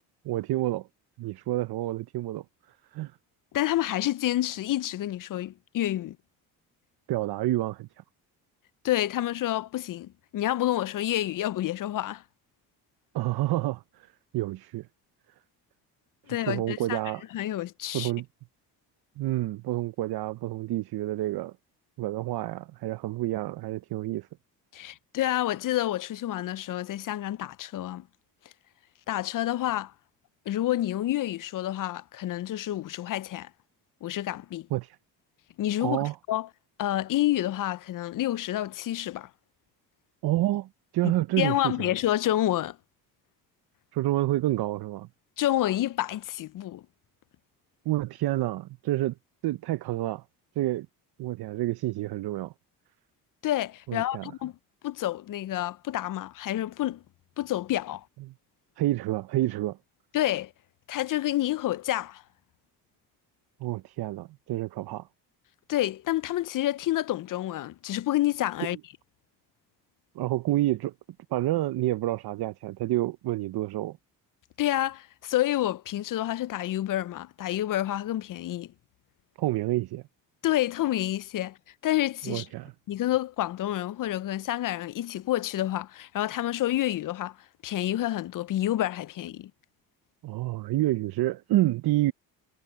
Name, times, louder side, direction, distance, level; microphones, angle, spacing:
voice 1, 0.2-0.9 1.2-2.4 2.9-3.1 7.1-7.9 13.1-14.1 14.3-14.9 16.3-17.2 17.9-18.3 19.2-21.5 22.0-24.3 34.7-35.0 35.8-36.1 40.2-41.9 43.9-45.1 47.8-49.1 49.4-50.2 50.6-50.9 51.2-52.5 53.9-54.3 58.8-59.8 63.6-65.1 70.1-70.9 71.3-74.0 79.4-80.0 82.2-82.7 90.2-92.1, right 16 dB, 65° right, 0.8 m, -28 dB
voice 2, 3.5-6.2 8.8-12.2 16.3-17.0 17.3-18.1 24.7-28.0 29.1-29.9 30.5-33.5 34.0-34.7 35.6-36.5 36.8-39.3 41.0-42.8 45.4-46.8 53.4-54.5 54.8-57.0 57.4-58.0 60.1-60.5 60.9-62.2 65.7-68.8 74.6-78.7 80.4-81.6 81.8-82.5 82.9-87.4 87.6-89.5, left 14 dB, 50° left, 0.6 m, -28 dB
supercardioid pair, 80°, 41 cm